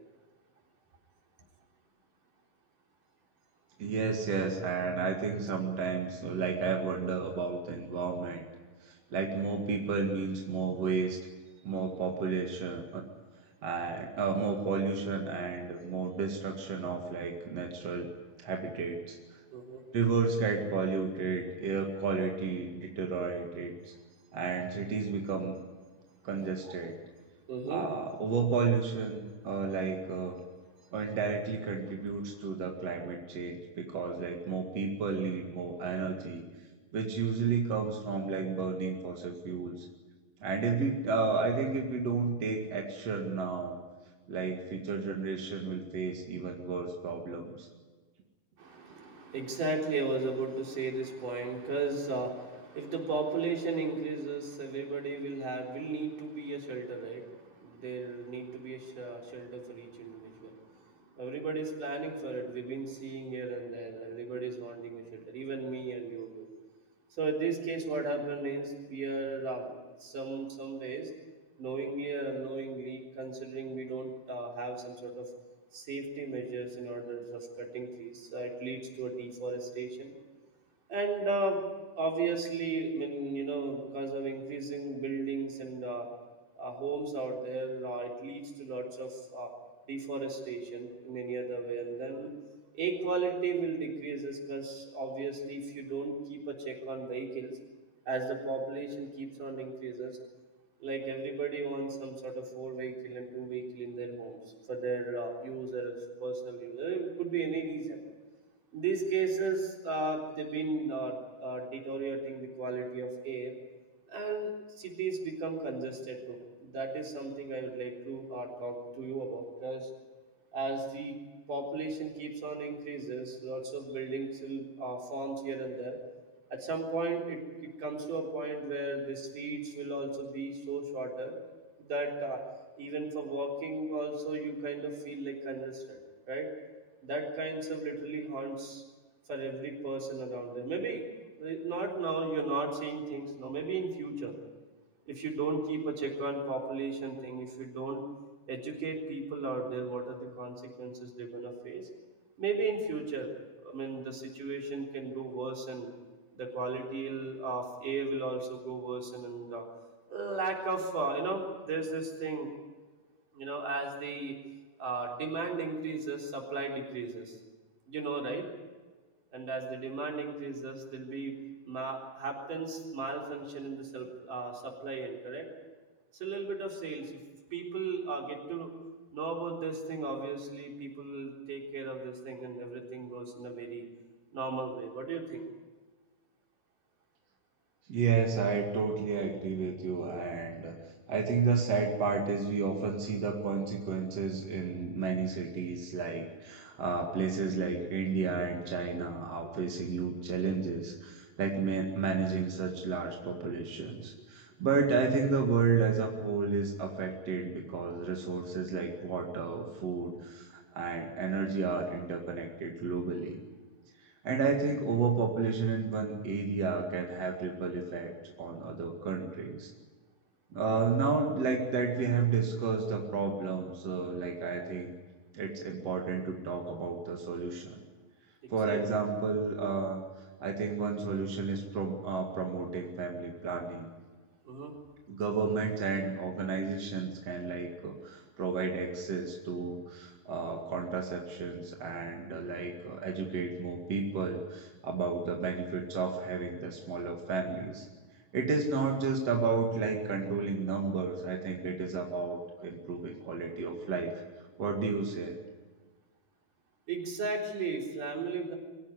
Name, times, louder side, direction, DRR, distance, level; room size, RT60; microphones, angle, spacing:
voice 1, 3.8-8.4 8.8-11.2 11.6-13.0 13.6-18.1 18.4-19.2 19.9-23.7 24.3-25.6 26.2-27.0 27.7-30.4 30.9-36.4 36.9-39.9 40.4-43.8 44.3-47.7 187.9-190.7 191.1-213.4 214.0-219.7 220.5-224.9 225.3-227.8 228.5-230.0 230.4-233.9 235.1-247.9 248.3-254.1 254.6-255.4, right 5 dB, 50° right, 1 dB, 3.1 m, -32 dB
voice 2, 19.5-19.8 27.5-27.8 48.6-66.5 67.2-69.7 70.0-71.1 71.6-75.3 75.7-80.1 80.9-81.6 82.0-86.1 86.6-89.5 89.9-92.3 92.7-97.5 98.1-100.2 100.8-104.4 104.7-108.0 108.7-113.6 114.1-119.9 120.5-121.2 121.5-126.0 126.5-127.4 127.8-131.4 131.8-132.4 132.8-136.0 136.3-136.5 137.0-138.8 139.3-141.0 141.4-144.3 145.1-148.0 148.5-151.9 152.4-153.3 153.6-155.9 156.3-159.7 160.1-162.5 163.3-164.4 164.8-167.4 167.9-168.5 169.3-171.3 171.7-175.5 176.1-177.2 177.5-178.7 179.1-183.9 184.3-185.4 228.4-229.0 234.5-234.7 256.9-258.5, right 3 dB, 70° right, 1 dB, 5.4 m, -36 dB
24.5 x 16.5 x 9.8 m, 1.3 s
omnidirectional pair, 3.8 m